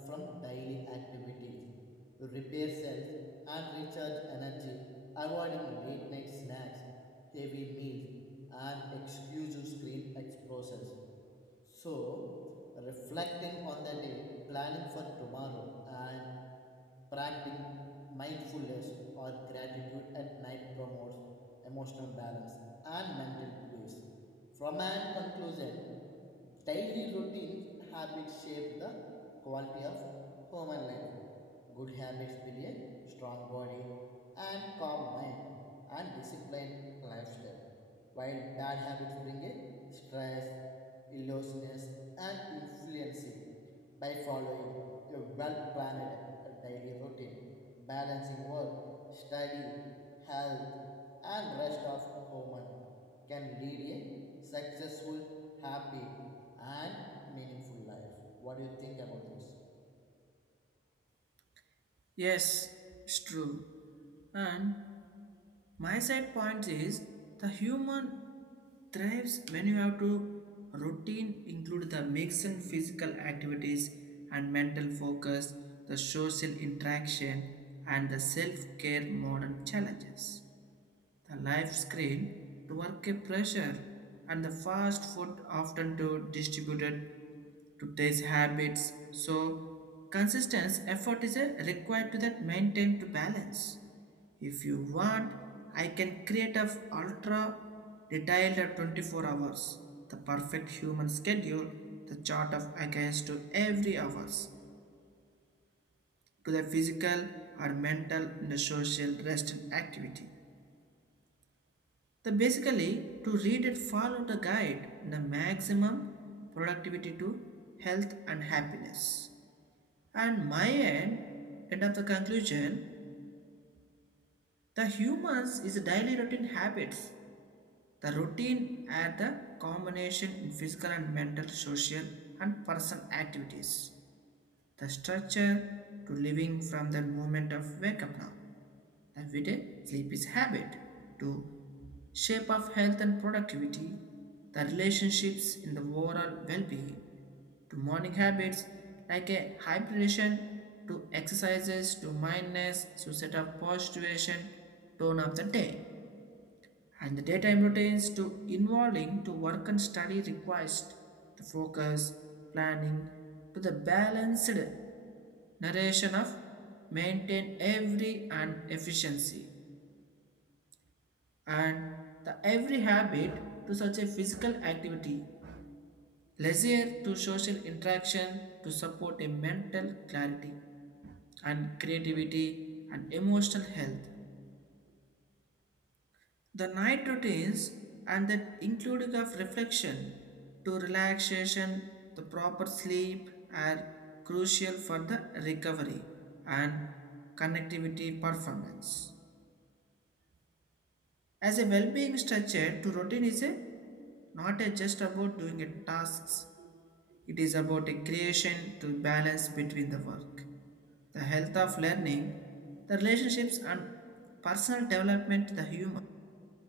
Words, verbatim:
from daily activities, repair cells and recharge energy, avoiding late night snacks, heavy meals, and exclusive screen exposures. So, reflecting on the day, planning for tomorrow, and practicing mindfulness or gratitude at night promotes emotional balance and mental peace. From an conclusion, daily routine habits shape the quality of human life. Good habits build a strong body and calm mind and disciplined lifestyle, while bad habits bring a stress, illusiousness, and influence. By following a well-planned daily routine, balancing work, study, health, and rest of human can lead a successful, happy, and meaningful life. What do you think about this? Yes, it's true. And my side point is the human thrives when you have to routine include the mix and physical activities and mental focus, the social interaction and the self-care modern challenges. The life screen to work a pressure and the fast food often to distributed to taste habits. So consistent effort is a required to that maintain to balance. If you want, I can create a ultra detailed at twenty-four hours, the perfect human schedule, the chart of against to every hours to the physical or mental and the social rest and activity. The basically to read and follow the guide the maximum productivity to health and happiness. And my end, end of the conclusion, the humans is a daily routine habits. The routine are the combination in physical and mental, social and personal activities. The structure to living from the moment of wake up now. The everyday sleep is habit to shape of health and productivity, the relationships in the overall well-being, to morning habits like a hibernation to exercises to mindness to set up posituration tone of the day, and the daytime routines to involving to work and study requires the focus planning to the balanced narration of maintain every and efficiency and the every habit to such a physical activity, leisure to social interaction to support a mental clarity and creativity and emotional health. The night routines and that including of reflection to relaxation, the proper sleep are crucial for the recovery and connectivity performance. As a well-being structure to routine is a not a just about doing a tasks. It is about a creation to balance between the work, the health of learning, the relationships and personal development, the human.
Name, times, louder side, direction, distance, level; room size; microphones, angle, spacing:
voice 1, 0.1-1.6 2.2-3.1 3.5-4.8 5.1-6.8 7.3-8.1 8.5-10.9 11.7-12.3 12.7-16.3 17.1-17.7 18.1-21.2 21.6-22.5 22.8-24.0 24.6-25.9 26.4-29.0 29.4-30.0 30.5-31.1 31.7-32.8 33.2-33.9 34.3-35.4 35.9-37.6 38.1-39.6 39.9-40.5 41.1-41.9 42.2-43.4 44.0-44.8 45.1-47.3 47.8-48.8 49.1-49.8 50.2-50.7 51.2-52.7 53.3-54.1 54.4-55.3 55.6-56.1 56.6-58.1 58.4-59.5, left 1 dB, 20° left, 1.7 m, -42 dB
voice 2, 62.2-62.7 63.1-63.7 64.3-64.9 65.8-67.1 67.4-68.2 68.9-70.4 70.7-74.0 74.3-75.6 75.9-80.4 81.3-83.9 84.3-87.1 87.8-89.7 90.1-93.8 94.4-95.4 95.7-97.6 98.1-99.8 100.1-101.8 102.1-104.5 106.4-110.4 112.2-116.1 116.6-117.5 117.8-119.3 120.1-121.4 121.7-123.0 124.8-127.1 128.0-133.9 134.8-135.8 136.1-138.4 139.2-140.8 141.2-141.6 142.1-144.0 144.5-147.1 147.7-148.7 149.1-150.6 150.9-154.6 155.0-155.8 157.0-160.9 161.4-162.1 162.5-163.1 163.5-164.8 165.6-166.4 166.9-169.5 171.5-172.0 172.2-175.6 176.4-180.6 181.0-181.2 181.4-184.2 186.5-187.8 188.1-190.3 190.7-191.9 192.2-193.9 194.3-196.1 196.4-196.9 197.4-199.1 201.4-203.7 204.3-206.7 207.3-210.3 211.1-212.5 212.9-213.9 214.4-216.0, right 4 dB, 65° right, 0.5 m, -33 dB
24.5 x 10.5 x 4.6 m
head